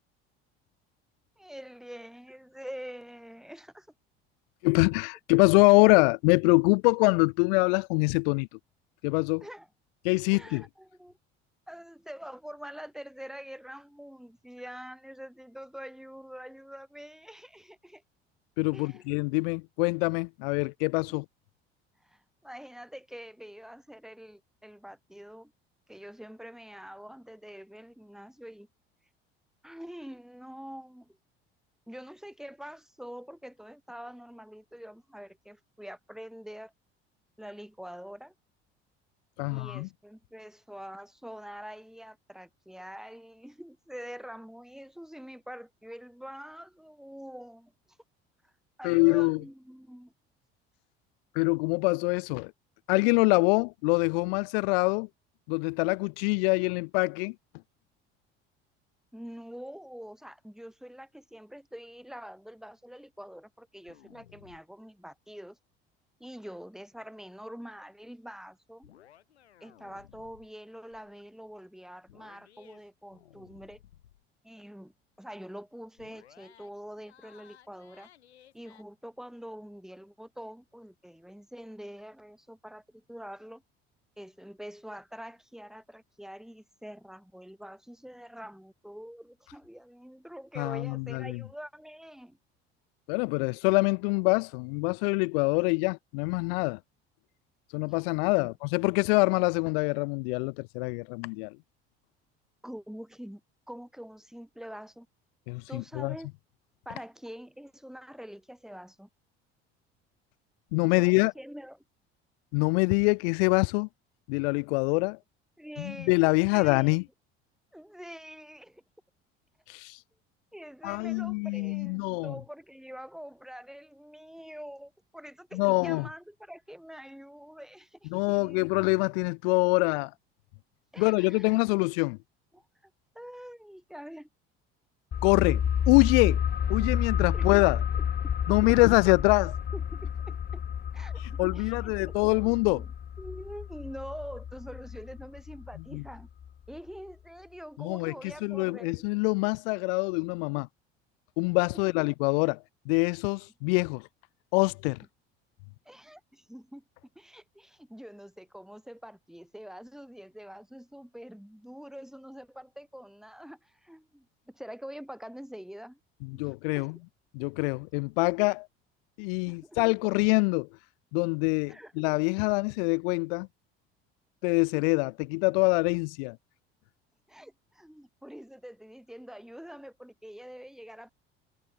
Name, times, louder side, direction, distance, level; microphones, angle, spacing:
voice 1, 1.4-3.9 9.4-9.7 10.3-11.2 11.7-18.0 18.7-19.0 22.0-25.5 25.9-28.7 29.6-31.2 31.9-36.7 37.4-38.3 39.4-47.7 48.4-48.5 48.8-50.1 59.1-65.6 66.2-68.9 69.6-73.8 74.4-78.1 78.5-83.6 84.2-92.4 98.4-98.5 102.6-103.4 103.7-105.1 105.7-106.3 106.8-109.1 110.8-111.8 115.6-116.2 116.5-116.9 117.7-118.8 120.5-128.6 130.9-131.6 132.5-132.7 133.1-134.3 137.3-137.5 137.9-138.8 139.7-140.6 140.9-142.8 143.2-146.3 146.7-149.1 151.8-152.1 155.8-156.8 157.1-166.0 166.3-166.9 169.5-169.8 171.7-172.1 177.3-181.1, equal, ahead, 3.3 m, -45 dB
voice 2, 4.6-8.5 9.0-9.4 10.0-10.6 18.6-21.3 39.4-39.9 48.8-49.4 51.3-52.5 52.9-55.1 55.5-57.3 90.6-91.4 93.1-96.8 97.7-101.6 105.5-106.2 110.7-111.3 112.5-113.9 114.3-115.2 115.8-117.0 119.7-120.0 120.8-122.3 125.5-126.1 128.1-130.1 131.0-132.2 135.2-136.4 136.7-137.8 138.5-139.5 141.4-142.8 145.9-146.0 147.8-148.1 148.4-150.7 151.4-152.6 152.9-154.1 154.5-155.0 166.2-167.0 167.3-168.7 169.2-170.7 171.1-173.5 174.4-176.4, left 33 dB, 65° left, 0.7 m, -25 dB
sound 1, 63.9-64.6 68.8-70.5 70.9-71.1 72.1-72.8 73.1-74.3 76.0-76.8 77.0-78.8, left 11 dB, 80° left, 3.1 m, -57 dB
sound 2, 135.1-146.5 146.8-146.9, left 8 dB, 30° left, 1.2 m, -31 dB
hypercardioid pair, 65°, 32 cm